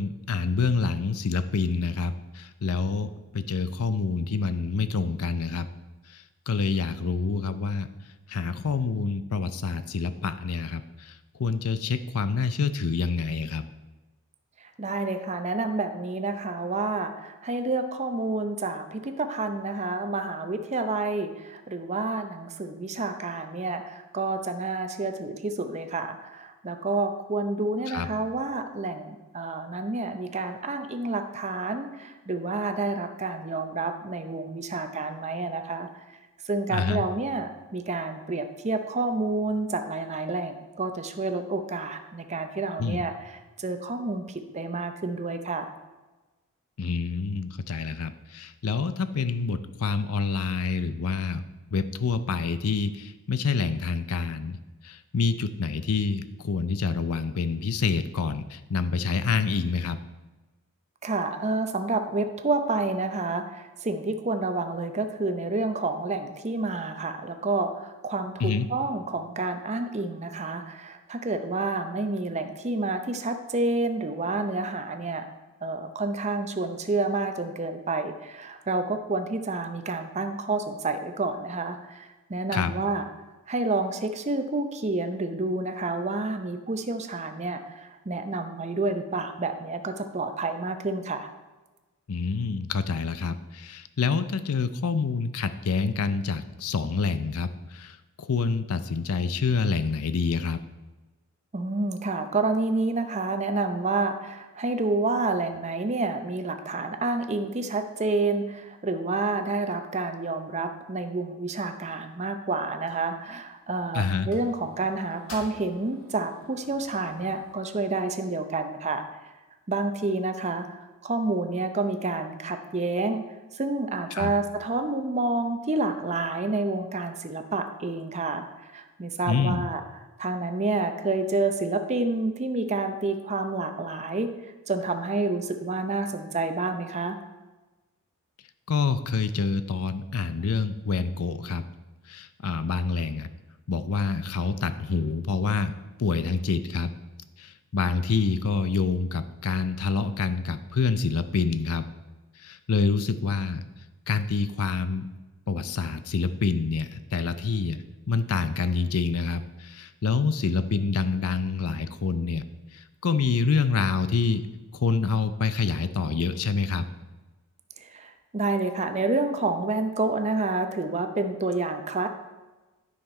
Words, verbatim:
อ่านเบื้องหลังศิลปินนะครับแล้วไปเจอข้อมูลที่มันไม่ตรงกันนะครับก็เลยอยากรู้ครับว่าหาข้อมูลประวัติศาสตร์ศิลปะเนี่ยครับควรจะเช็คความน่าเชื่อถือยังไงอะครับได้เลยค่ะแนะนำแบบนี้นะคะว่าให้เลือกข้อมูลจากพิพิธภัณฑ์นะคะมหาวิทยาลัยหรือว่าหนังสือวิชาการเนี่ยก็จะน่าเชื่อถือที่สุดเลยค่ะแล้วก็ควรดูเนี่ยนะคะครับว่าแหล่งเอ่อนั้นเนี่ยมีการอ้างอิงหลักฐานหรือว่าได้รับการยอมรับในวงวิชาการไหมอะนะคะซึ่งการที่อะฮะเราเนี่ยมีการเปรียบเทียบข้อมูลจากหลายๆแหล่งก็จะช่วยลดโอกาสในการที่เราเนี่ย อืมเจอข้อมูลผิดได้มากขึ้นด้วยค่ะ อืมเข้าใจแล้วครับแล้วถ้าเป็นบทความออนไลน์หรือว่าเว็บทั่วไปที่ไม่ใช่แหล่งทางการมีจุดไหนที่ควรที่จะระวังเป็นพิเศษก่อนนำไปใช้อ้างอิงไหมครับค่ะเอ่อสำหรับเว็บทั่วไปนะคะสิ่งที่ควรระวังเลยก็คือในเรื่องของแหล่งที่มาค่ะแล้วก็ความอือฮึถูกต้องของการอ้างอิงนะคะถ้าเกิดว่าไม่มีแหล่งที่มาที่ชัดเจนหรือว่าเนื้อหาเนี่ยเอ่อค่อนข้างชวนเชื่อมากจนเกินไปเราก็ควรที่จะมีการตั้งข้อสงสัยไว้ก่อนนะคะแนะครับ นำว่าให้ลองเช็คชื่อผู้เขียนหรือดูนะคะว่ามีผู้เชี่ยวชาญเนี่ย แนะนำไว้ด้วยหรือเปล่าแบบเนี้ยก็จะปลอดภัยมากขึ้นค่ะ อืมเข้าใจแล้วครับแล้วถ้าเจอข้อมูลขัดแย้งกันจากสองแหล่งครับควรตัดสินใจเชื่อแหล่งไหนดีอะครับอืมค่ะกรณีนี้นะคะแนะนำว่าให้ดูว่าแหล่งไหนเนี่ยมีหลักฐานอ้างอิงที่ชัดเจนหรือว่าได้รับการยอมรับในวงวิชาการมากกว่านะคะเอ่ออะฮะเรื่องของการหาความเห็นจากผู้เชี่ยวชาญเนี่ยก็ช่วยได้เช่นเดียวกันค่ะบางทีนะคะข้อมูลเนี่ยก็มีการขัดแย้งซึ่งอาจจะครับสะท้อนมุมมองที่หลากหลายในวงการศิลปะเองค่ะไม่ทราบอืม ว่า ทางนั้นเนี่ยเคยเจอศิลปินที่มีการตีความหลากหลายจนทำให้รู้สึกว่าน่าสนใจบ้างไหมคะ ก็เคยเจอตอนอ่านเรื่องแวนโกะครับอ่าบางแหล่งอะบอกว่าเขาตัดหูเพราะว่าป่วยทางจิตครับบางที่ก็โยงกับการทะเลาะกันกับเพื่อนศิลปินครับเลยรู้สึกว่าการตีความประวัติศาสตร์ศิลปินเนี่ยแต่ละที่อะมันต่างกันจริงๆนะครับแล้วศิลปินดังๆหลายคนเนี่ยก็มีเรื่องราวที่คนเอาไปขยายต่อเยอะใช่ไหมครับได้เลยค่ะในเรื่องของแวนโกะนะคะถือว่าเป็นตัวอย่างคลาส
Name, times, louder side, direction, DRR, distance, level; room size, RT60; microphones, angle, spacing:
voice 1, 0.0-5.7 6.1-7.9 8.3-11.1 11.4-13.6 27.9-28.1 36.7-37.0 42.8-43.0 46.8-51.4 51.7-54.6 54.8-60.0 68.4-68.7 82.5-82.7 92.1-100.6 113.9-114.3 124.1-124.3 129.3-129.6 138.7-141.6 142.1-143.3 143.7-145.7 146.0-146.9 147.4-151.9 152.4-153.6 154.1-155.1 155.5-157.8 158.1-162.4 163.0-164.4 164.7-166.8, left 4 dB, 85° left, 12 dB, 0.5 m, -27 dB
voice 2, 14.6-35.9 36.4-45.7 61.0-75.2 75.6-83.0 83.5-91.3 101.5-119.0 119.7-123.2 123.5-129.8 130.2-134.3 134.7-137.2 167.8-172.1, right 3 dB, 30° right, 7 dB, 0.6 m, -29 dB
sound 1, 112.9-113.0 113.3-113.9 114.3-117.6, left 1 dB, 65° left, 1.6 m, -48 dB
9.6 x 5.8 x 4.3 m, 1.2 s
head